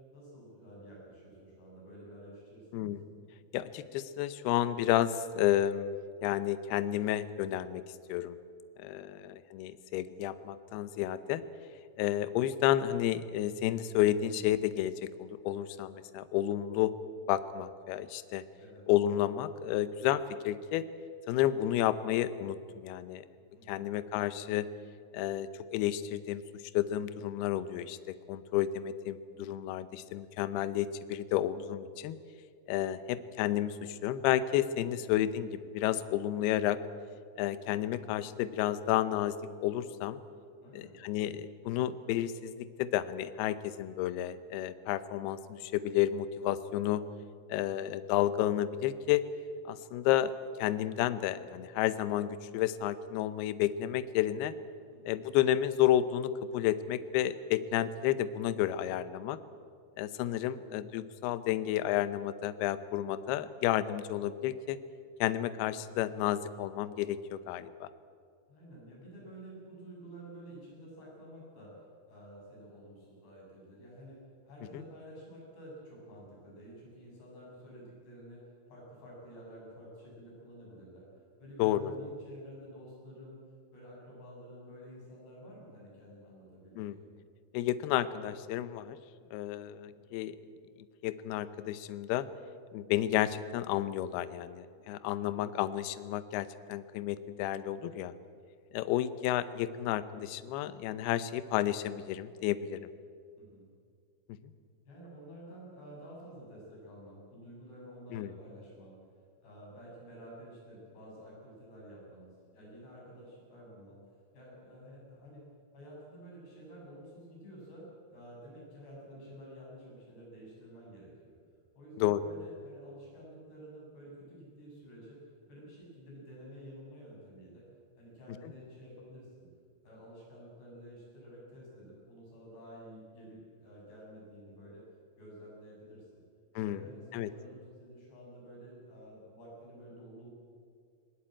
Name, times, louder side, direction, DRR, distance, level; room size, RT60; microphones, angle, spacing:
voice 1, 0.1-3.0 18.6-18.8 23.5-23.8 34.8-35.1 40.6-41.0 47.6-47.8 54.9-55.2 60.5-60.8 68.5-83.4 83.7-87.0 89.9-90.1 97.9-98.2 103.4-103.6 104.9-109.0 109.4-114.0 114.3-115.4 115.7-121.4 121.8-127.6 128.0-129.5 129.8-134.8 135.2-136.2 136.6-140.3, equal, 60° left, -3 dB, 9.1 m, -51 dB
voice 2, 3.5-6.0 6.2-7.8 8.1-8.4 8.8-11.4 12.0-14.9 15.2-16.9 17.3-18.4 18.9-20.8 21.3-23.2 23.7-24.7 25.1-26.4 26.7-32.2 32.7-36.8 37.4-39.4 39.6-40.2 40.7-47.0 47.5-49.3 49.7-50.3 50.6-54.5 55.1-59.4 60.0-64.8 65.2-67.9 81.6-81.9 86.8-87.0 87.5-89.0 89.3-90.4 91.0-92.3 92.7-98.1 98.7-102.8 108.1-108.3 122.0-122.2 136.6-136.8 137.1-137.3, left 12 dB, 75° left, 13 dB, 2.4 m, -31 dB
20.0 x 19.0 x 8.8 m, 2.2 s
omnidirectional pair, 5.4 m